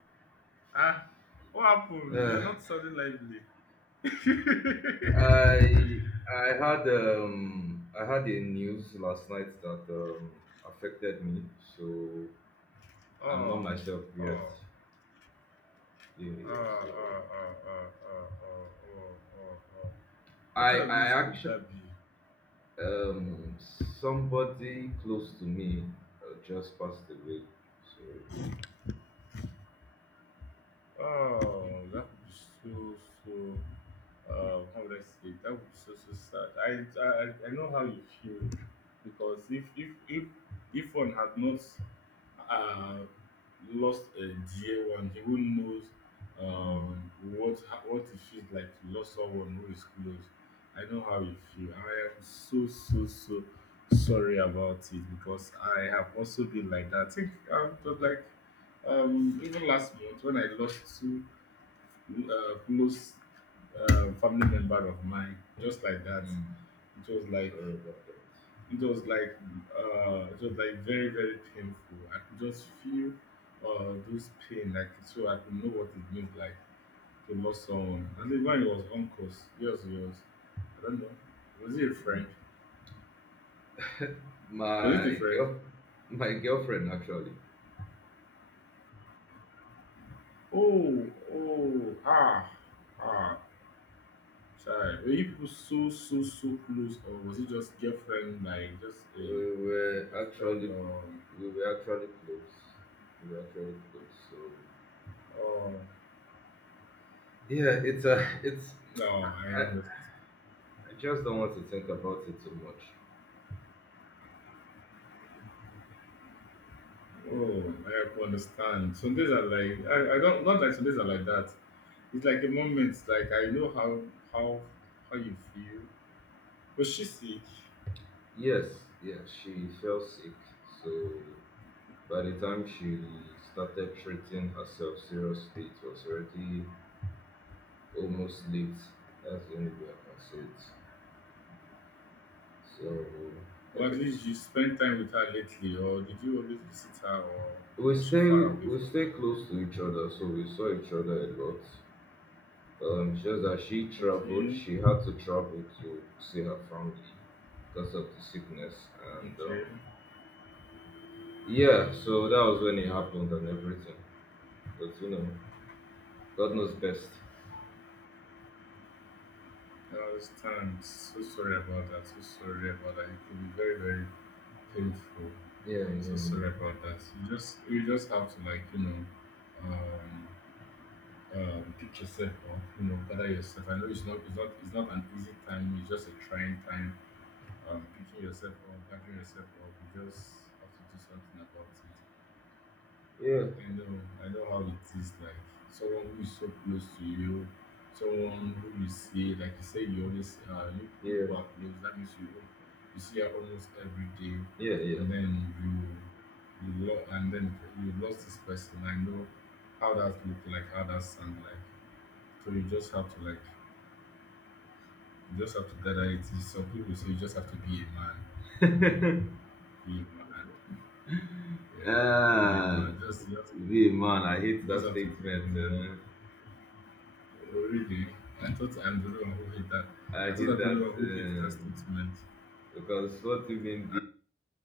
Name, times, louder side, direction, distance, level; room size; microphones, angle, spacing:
voice 1, 1.5-3.4 4.0-5.9 13.2-13.6 14.2-14.5 16.5-19.1 19.4-19.9 20.7-21.1 21.5-21.6 28.3-28.5 31.0-32.0 32.6-33.0 33.3-33.6 34.3-35.6 36.3-38.5 39.2-40.3 40.7-41.6 42.5-43.1 43.7-45.8 46.4-48.1 48.5-50.2 50.8-52.1 52.5-53.4 53.9-58.2 58.8-61.2 62.1-63.0 63.7-66.2 67.1-67.5 68.7-71.7 72.1-72.6 72.8-73.1 73.6-74.2 74.5-74.9 75.2-76.5 77.3-79.3 79.6-80.1 80.8-81.1 81.6-82.3 84.8-85.4 90.5-92.5 93.0-93.4 94.7-99.4 100.4-101.2 105.3-105.8 109.0-109.8 117.2-121.5 122.1-124.6 125.1-125.8 126.8-127.4 143.8-146.6 147.0-147.6 148.3-148.6 154.2-155.0 159.2-159.8 161.1-161.6 166.5-166.6 167.5-167.6 169.9-170.8 171.1-172.0 172.4-174.1 174.7-175.3 176.1-179.0 179.6-180.3 181.3-181.6 181.9-186.0 186.3-186.9 187.7-187.9 188.2-188.5 189.1-189.2 190.0-190.1 193.6-195.3 195.8-197.5 198.0-202.1 203.1-204.4 205.0-206.0 206.6-208.2 208.5-209.3 209.8-211.6 212.5-213.4 215.3-218.1 219.9-220.0 220.3-220.4 221.7-222.0 222.4-223.4 224.6-225.8 227.5-228.1 228.4-229.8 230.4-231.5 231.9-232.1 233.9-234.0, left 4 dB, 60° left, 0.5 m, -32 dB
voice 2, 2.1-2.5 5.1-6.0 6.3-10.3 11.0-11.4 11.8-12.3 13.3-14.4 16.2-17.1 20.6-21.5 22.8-23.6 24.0-25.9 26.2-27.4 28.0-28.2 46.5-46.9 66.2-66.5 67.5-67.9 82.1-82.2 83.8-84.1 84.5-85.5 86.1-87.3 99.2-100.7 101.4-102.4 103.2-104.0 104.3-104.5 107.5-108.6 109.2-110.0 111.0-112.2 112.4-112.7 128.4-128.7 129.0-130.0 130.8-131.3 132.1-133.2 133.6-136.7 137.9-138.8 139.2-139.9 140.3-140.5 142.8-143.4 147.8-151.6 152.8-156.9 157.7-158.7 159.0-159.6 161.5-163.9 164.8-165.4 166.4-167.0 175.7-176.4 193.2-193.5 201.0-201.4 204.6-205.0 218.5-219.3 221.1-221.6 221.8-222.9 223.5-226.0 230.1-231.7 232.7-234.0, equal, 10° left, 1.2 m, -32 dB
7.6 x 7.6 x 3.4 m
head